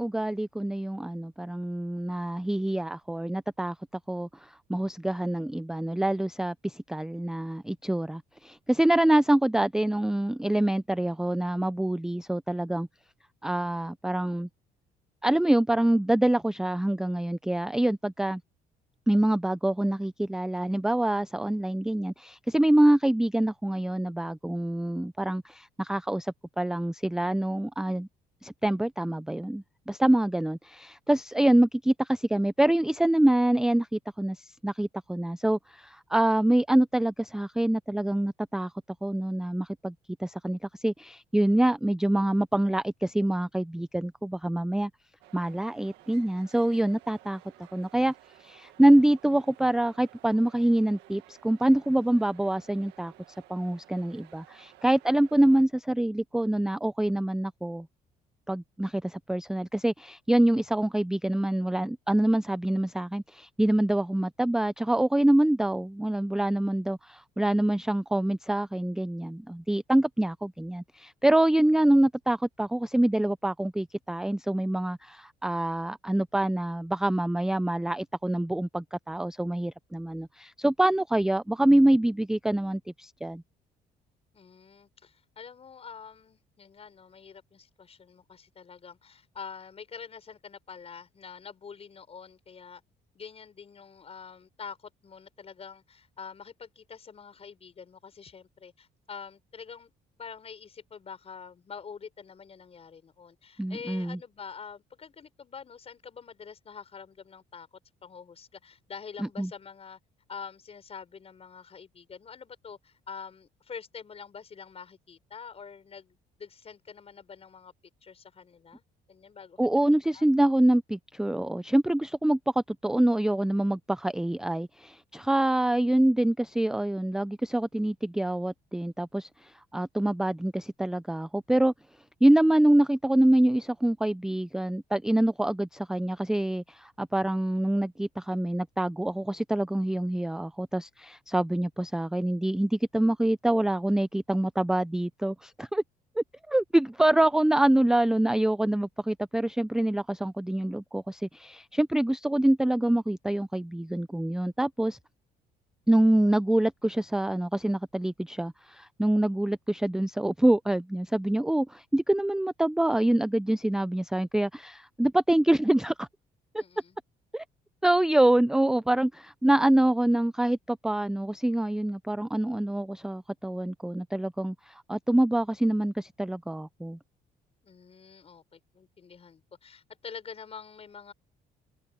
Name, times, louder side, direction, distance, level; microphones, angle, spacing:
voice 1, 0.0-3.8 4.1-12.9 13.4-14.5 15.2-18.4 19.1-28.1 28.4-38.7 39.0-39.9 40.2-44.9 45.3-47.4 47.7-48.1 48.4-53.1 53.5-57.9 58.5-83.4 103.6-104.2 109.4-109.5 119.6-131.7 132.2-145.8 146.2-155.0 155.9-166.1 166.5-166.6 167.3-167.4 167.8-177.0, right 1 dB, 5° right, 0.4 m, -25 dB
sound 1, 45.2-55.7, right 15 dB, 90° right, 1.9 m, -56 dB
voice 2, 84.3-92.8 93.1-99.9 100.2-107.7 108.0-110.0 110.3-117.7 118.0-118.8 119.1-119.8 120.1-120.2 166.6-167.0 177.6-181.1, left 6 dB, 35° left, 6.2 m, -46 dB
cardioid pair, 110°, 17 cm